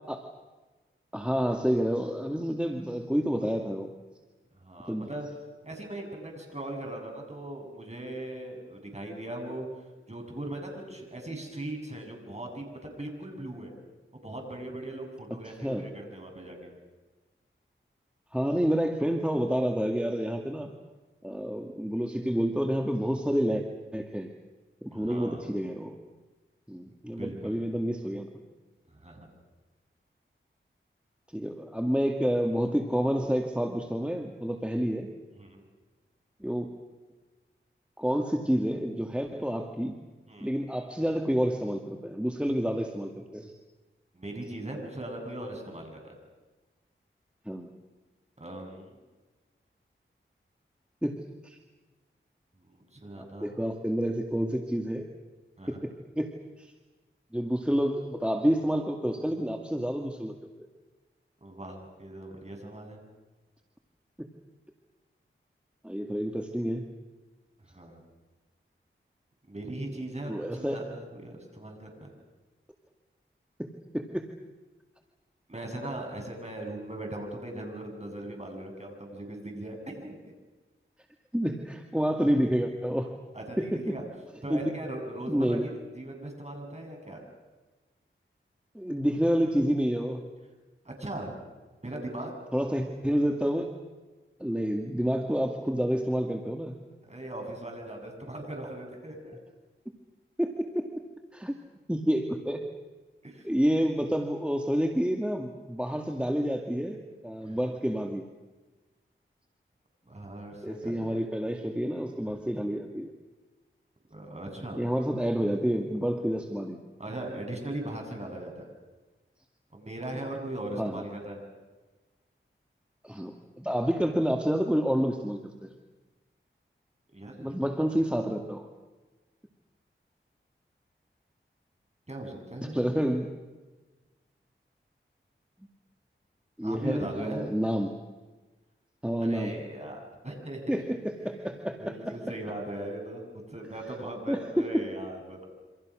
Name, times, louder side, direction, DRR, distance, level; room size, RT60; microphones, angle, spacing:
voice 1, 1.1-3.9 4.9-5.1 15.4-15.9 18.3-20.7 21.2-23.7 23.9-24.3 24.8-25.9 26.7-28.3 31.3-35.1 36.4-36.7 38.0-40.0 40.4-43.5 47.5-47.7 51.0-51.6 53.2-55.1 55.7-56.3 56.6-56.7 57.3-60.3 65.8-66.8 70.3-70.8 73.6-74.2 81.3-83.1 83.6-84.0 84.5-84.7 85.3-85.7 88.7-90.2 92.5-93.8 94.4-96.8 100.4-101.0 101.3-101.6 101.9-102.7 103.4-108.3 110.6-113.1 114.8-116.8 120.8-121.0 123.0-125.7 127.4-128.7 132.6-133.3 136.6-138.0 139.0-139.5 140.7-142.0 144.3-144.8, equal, 5° right, 3 dB, 2.2 m, -29 dB
voice 2, 4.6-5.3 5.6-9.7 10.1-13.7 14.1-16.7 24.9-25.4 26.9-27.6 28.9-29.3 35.4-35.6 40.3-40.5 44.1-46.2 48.4-49.0 52.6-53.5 55.6-55.8 61.4-63.1 67.7-68.0 69.5-72.1 75.5-80.3 83.3-84.0 84.4-87.2 90.8-91.4 91.8-92.4 97.0-99.4 103.2-103.5 107.4-107.6 110.1-111.2 112.2-112.4 114.1-114.9 117.0-118.7 119.7-121.4 127.1-127.7 132.1-133.0 136.6-137.5 139.2-141.1 141.8-145.4, right 1 dB, 30° right, 2 dB, 8.0 m, -39 dB
28.5 x 26.0 x 6.4 m, 1.2 s
wide cardioid pair, 55°, 21 cm